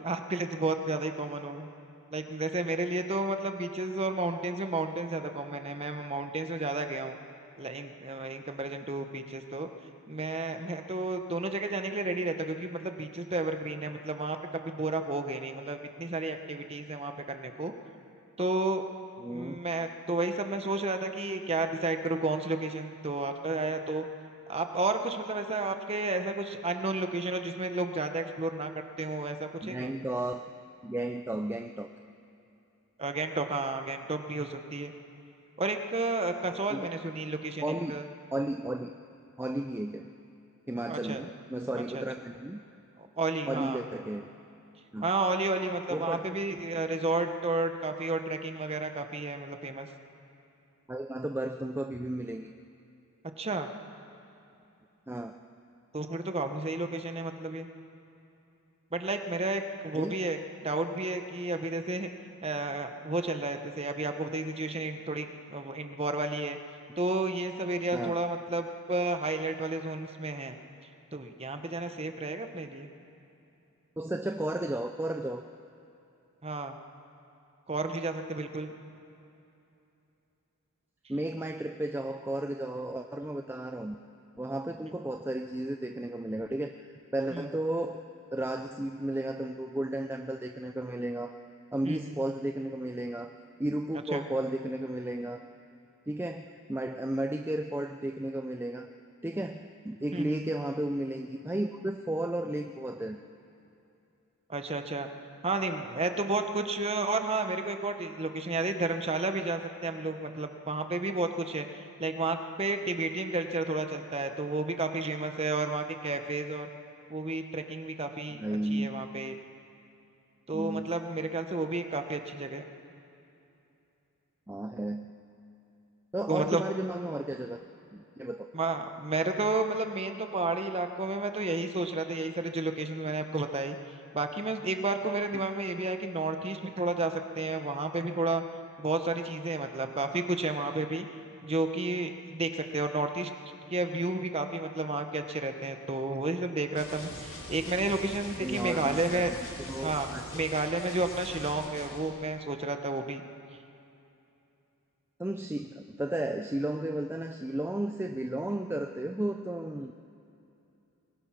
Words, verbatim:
आपके लिए तो बहुत ज्यादा ही कॉमन होगा। लाइक जैसे मेरे लिए तो मतलब बीचेस और माउंटेन्स में माउंटेन्स ज्यादा कॉमन है, मैं माउंटेन्स में ज्यादा गया हूँ इन कंपैरिजन टू बीचेस। तो मैं मैं तो दोनों जगह जाने के लिए रेडी रहता हूँ, क्योंकि मतलब बीचेस तो एवरग्रीन है, मतलब वहां पे कभी बोर अप हो गए नहीं, मतलब इतनी सारी एक्टिविटीज है वहां पे करने को। तो हम्म। मैं तो वही सब मैं सोच रहा था कि क्या डिसाइड करूँ कौन सी लोकेशन, तो आपका आया तो आप और कुछ मतलब ऐसा आपके ऐसा कुछ अननोन लोकेशन हो जिसमें लोग ज्यादा एक्सप्लोर ना करते हो, ऐसा कुछ है क्या? गैंगटॉक। गैंगटॉक गैंगटॉक। अ, गैंगटॉक, हाँ गैंगटॉक भी हो सकती है। और एक अ, कसौल मैंने सुनी लोकेशन ओली। एक। ओली ओली। ओली भी एक है हिमाचल अच्छा में। मैं सॉरी अच्छा अच्छा। उत्तराखंड में। ओली, ओली हाँ। करके है। हाँ। हाँ ओली ओली, मतलब वो वहाँ पे भी पर्टिकुलर। रिजॉर्ट और काफी और ट्रैकिंग वगैरह काफी है, मतलब फेमस। भाई वहाँ तो बर्फ तुमको अभी भी मिलेगी। अच्छा, हाँ। तो फिर तो काफी सही लोकेशन है मतलब ये। बट लाइक मेरा एक वो भी है, डाउट भी है कि अभी जैसे अ, वो चल रहा है, जैसे अभी आपको बताइए सिचुएशन थोड़ी इन वॉर वाली है। तो ये सब एरिया हाँ। थोड़ा मतलब हाई अलर्ट वाले जोन्स में है। तो यहाँ पे जाना सेफ रहेगा अपने लिए? उससे अच्छा कॉर्ग जाओ, कॉर्ग जाओ। हाँ, कॉर्ग भी जा सकते बिल्कुल। मेक माई ट्रिप पे जाओ, कॉर्ग जाओ। और मैं बता रहा हूँ वहां पे तुमको बहुत सारी चीजें देखने को मिलेगा, ठीक है। पहले हम्म तो राज सीट मिलेगा तुमको, गोल्डन टेम्पल देखने को मिलेगा, हम्म। अम्बीस फॉल्स देखने को मिलेगा, इरुपु अच्छा। फॉल देखने को मिलेगा, ठीक है। मेडिकेयर फोर्ट देखने को मिलेगा, ठीक है। एक हम्म हम्म। लेक है वहां पे वो मिलेंगी भाई, वहां पे फॉल और लेक बहुत है। अच्छा अच्छा। हाँ नहीं, है तो बहुत कुछ। और हाँ मेरे को एक और लोकेशन याद है, धर्मशाला भी जा सकते हैं हम लोग, मतलब वहाँ पे भी बहुत कुछ है। लाइक वहाँ पे टिबेटियन कल्चर थोड़ा चलता है, तो वो भी काफी फेमस है, और वहाँ के कैफेज और वो भी ट्रैकिंग भी काफी अच्छी भाई। है वहाँ पे। तो हम्म, मतलब मेरे ख्याल से वो भी एक काफी अच्छी जगह है। हाँ है। तो तो और मतलब तुम्हारे दिमाग में और क्या जगह ये बताओ। मा- मेरे तो मतलब मेन तो पहाड़ी इलाकों में मैं तो यही सोच रहा था, यही सारे जो लोकेशन मैंने आपको बताई। बाकी मैं एक बार को मेरे दिमाग में ये भी आया कि नॉर्थ ईस्ट भी थोड़ा जा सकते हैं, वहां पे भी थोड़ा बहुत सारी चीजें हैं, मतलब काफी कुछ है वहां पे भी जो कि देख सकते हैं, और नॉर्थ ईस्ट के व्यू भी काफी मतलब वहाँ के अच्छे रहते हैं, तो वही सब देख रहा था मैं। एक मैंने लोकेशन देखी नॉर्थ मेघालय ईस्ट में। जाना है तो हाँ, मेघालय में जो अपना शिलोंग है वो मैं सोच रहा था वो भी। तुम शी, पता है शिलोंग को ही बोलता है ना, शिलोंग से बिलोंग करते हो तुम।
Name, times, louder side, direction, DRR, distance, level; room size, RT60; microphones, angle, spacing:
voice 1, 0.0-1.7 2.1-7.2 7.6-9.7 10.1-17.7 18.4-18.8 19.3-24.1 24.5-29.9 33.0-34.9 35.6-38.0 40.9-41.2 41.7-42.0 43.2-43.8 45.0-49.9 53.4-53.7 55.9-57.7 58.9-62.1 62.4-66.6 67.0-70.6 71.1-72.9 76.4-76.8 77.7-78.7 87.3-87.5 91.8-92.1 94.1-94.2 100.1-100.4 104.5-105.1 105.4-116.7 117.1-118.4 118.7-119.4 120.5-122.7 126.3-126.6 128.5-133.8 134.1-138.4 138.8-141.1 141.4-143.3 143.7-149.3 149.8-153.2, right 2 dB, 25° right, 7 dB, 1.1 m, -32 dB
voice 2, 19.2-19.6 29.6-30.4 30.8-31.9 36.7-36.9 37.6-38.9 39.4-40.1 40.7-42.6 43.5-44.3 44.9-45.1 45.9-46.7 50.9-52.5 55.1-55.3 59.9-60.1 67.9-68.2 74.0-75.4 81.1-84.0 84.4-86.7 87.1-88.0 88.3-91.3 91.7-93.3 93.6-95.4 96.1-98.9 99.2-103.2 118.3-119.1 120.5-120.9 124.5-125.1 126.1-127.6 127.9-128.5 148.4-149.2 149.7-150.4 155.2-159.9, right 1 dB, 10° right, 5 dB, 0.5 m, -33 dB
sound 1, 146.7-152.1, left 2 dB, 70° left, 6.0 m, -43 dB
25.0 x 21.0 x 5.9 m, 2.8 s
head